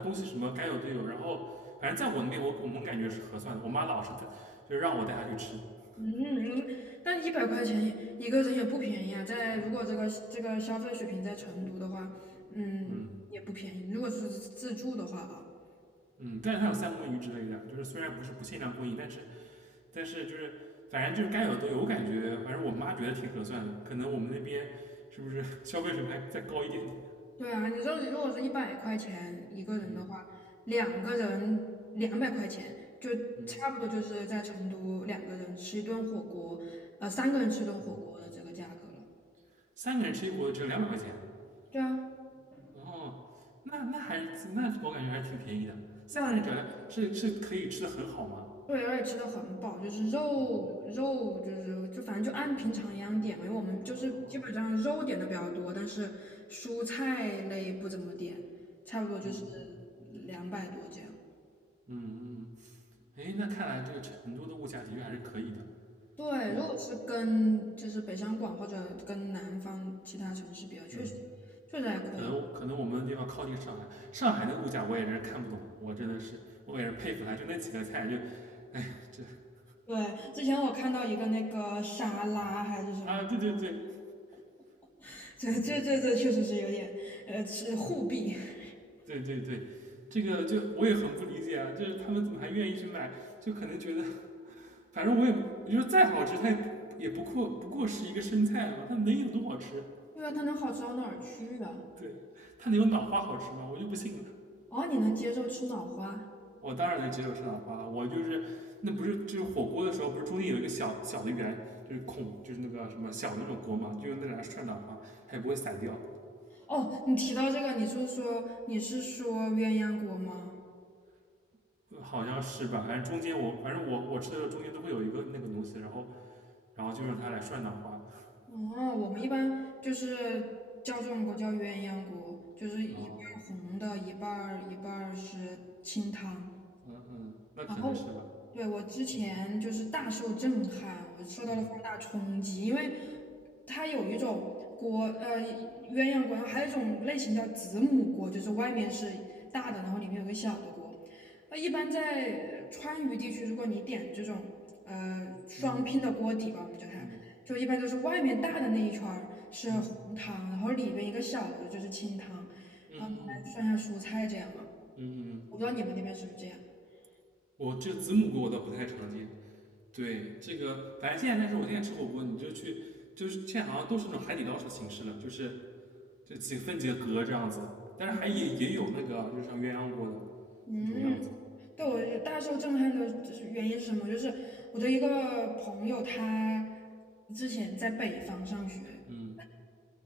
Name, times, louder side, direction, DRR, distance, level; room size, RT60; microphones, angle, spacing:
voice 1, 0.0-1.5 1.8-5.7 5.9-6.0 12.8-13.2 16.2-20.6 20.9-27.0 29.9-30.0 33.4-33.5 37.9-38.0 39.8-41.2 42.7-43.2 43.6-48.5 54.2-54.4 59.2-59.7 61.9-62.7 63.2-65.7 66.5-66.7 70.9-71.2 72.2-79.4 83.0-83.8 89.1-99.9 102.0-104.3 106.6-116.0 121.9-126.2 126.8-128.2 132.9-133.2 136.8-138.2 141.5-141.7 155.6-155.8 157.0-157.2 159.7-159.9 162.9-163.4 165.0-165.5 167.6-169.3 169.9-175.6 176.3-177.7 178.0-180.2 180.8-181.2 189.1-189.4, right 2 dB, 40° right, 2 dB, 1.0 m, -35 dB
voice 2, 6.0-13.0 13.3-15.4 27.4-30.2 30.7-39.1 41.7-42.1 42.5-42.8 46.1-46.4 48.7-58.4 58.9-61.2 66.2-71.1 71.7-72.3 79.9-83.2 85.0-88.7 100.2-101.8 104.7-106.3 116.7-120.5 128.5-130.5 130.8-136.5 137.7-138.0 138.5-143.2 143.7-144.5 144.8-154.5 154.9-164.7 165.5-166.6 178.1-178.4 180.7-181.2 181.8-186.9 187.3-189.0 189.4-189.5, equal, 10° left, -3 dB, 1.8 m, -34 dB
23.0 x 16.5 x 2.7 m, 2.2 s
head